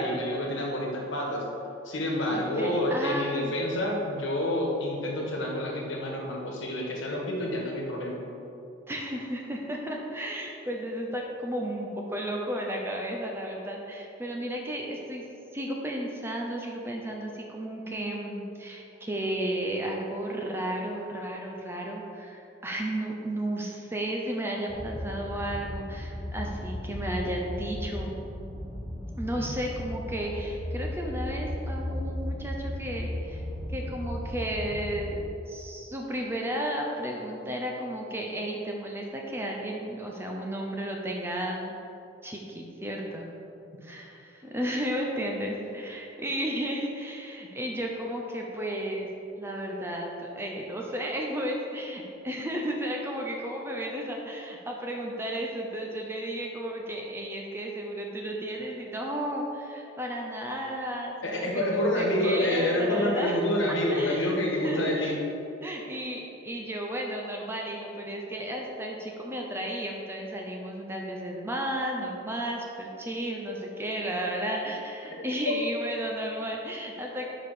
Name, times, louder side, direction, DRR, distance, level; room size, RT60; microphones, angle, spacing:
voice 1, 0.0-1.5 1.8-8.2 29.4-29.5 61.2-65.2 75.2-75.5, left 1 dB, 70° left, -1 dB, 1.4 m, -28 dB
voice 2, 2.3-3.6 8.9-15.3 15.5-28.1 29.2-33.4 33.7-41.7 42.2-43.3 43.8-50.1 50.4-63.3 63.7-64.4 64.6-65.2 65.6-77.3, right 1 dB, 10° right, -1 dB, 0.6 m, -33 dB
sound 1, 24.7-35.3, left 1 dB, 20° left, 1.0 m, -35 dB
5.3 x 4.9 x 6.0 m, 2.8 s
head